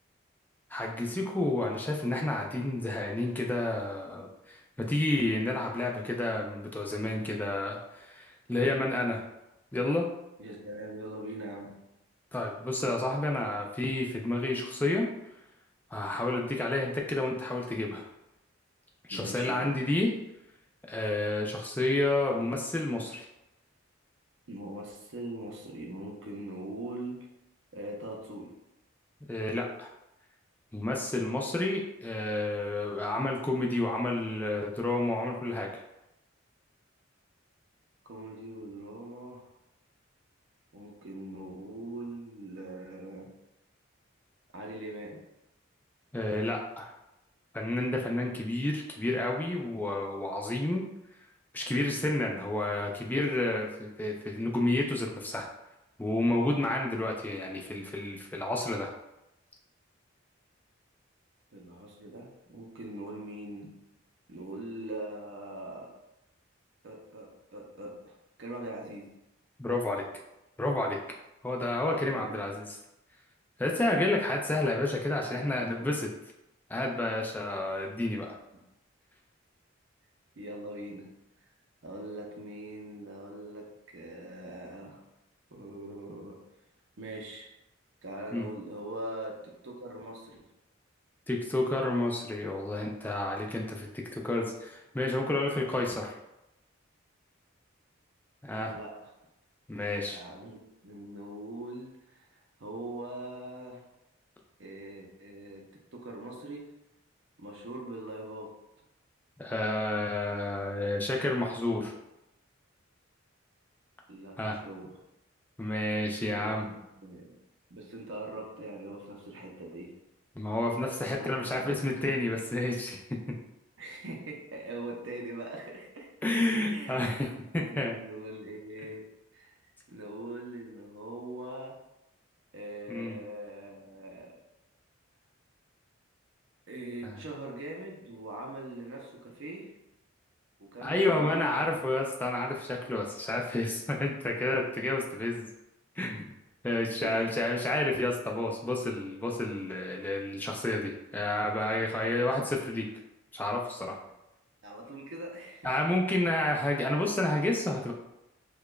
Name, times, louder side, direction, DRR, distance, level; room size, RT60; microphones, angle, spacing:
voice 1, 0.7-9.2 9.7-10.1 12.3-15.1 15.9-18.1 19.1-20.1 20.9-23.3 29.3-29.9 30.7-35.8 46.1-46.9 47.5-50.8 51.5-55.5 56.0-58.9 69.6-70.0 70.6-71.0 71.4-72.8 73.6-76.1 76.7-78.3 88.3-88.5 91.3-96.2 98.4-98.7 99.7-100.2 109.4-111.9 114.4-114.6 115.6-116.7 120.4-123.4 126.2-128.0 132.9-133.2 137.0-137.2 140.8-145.5 146.0-146.3 146.6-152.9 153.3-154.0 155.6-157.9, left 2 dB, 10° left, 0 dB, 0.4 m, -30 dB
voice 2, 10.4-11.7 19.1-19.7 24.5-27.3 27.7-28.5 38.0-39.5 40.7-43.3 44.5-45.2 61.5-63.7 64.3-65.9 66.8-69.1 71.8-72.4 75.2-75.9 80.4-81.1 81.8-83.7 83.9-85.0 85.5-86.4 87.0-87.5 88.0-90.4 98.5-99.1 100.1-103.8 104.6-105.6 105.9-106.6 107.4-108.5 114.1-115.0 116.2-117.4 117.7-119.9 121.2-121.8 123.8-126.1 126.5-127.0 127.6-129.1 129.3-129.6 129.9-131.8 132.5-134.3 136.7-139.7 140.6-141.7 147.0-147.3 154.6-155.7, right 1 dB, 65° right, 0 dB, 0.7 m, -42 dB
4.8 x 2.3 x 2.3 m, 0.91 s
head